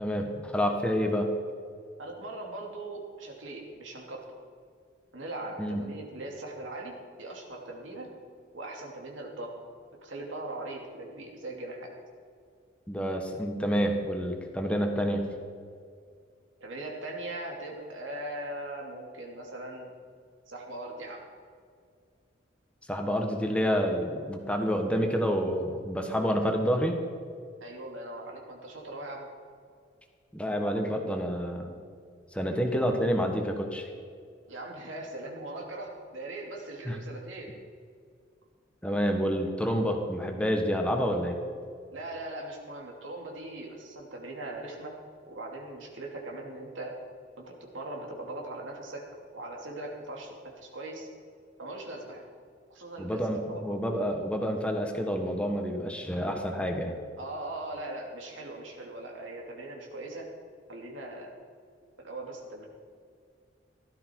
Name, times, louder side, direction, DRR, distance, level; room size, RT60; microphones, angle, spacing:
voice 1, 0.0-1.3 5.6-5.8 12.9-15.2 22.9-27.0 30.3-31.8 32.3-33.9 36.8-37.0 38.8-41.4 53.0-56.9, equal, 5° left, 3 dB, 1.4 m, -28 dB
voice 2, 2.0-4.2 5.1-8.1 8.5-9.6 10.0-11.9 16.6-19.9 20.5-21.2 27.6-29.3 34.5-37.5 41.9-44.9 45.3-47.0 47.4-49.0 49.3-51.1 51.6-52.2 52.7-53.8 57.2-60.3 60.7-61.3 62.0-62.7, right 2 dB, 80° right, 0 dB, 2.9 m, -40 dB
16.0 x 13.0 x 4.7 m, 2.1 s
head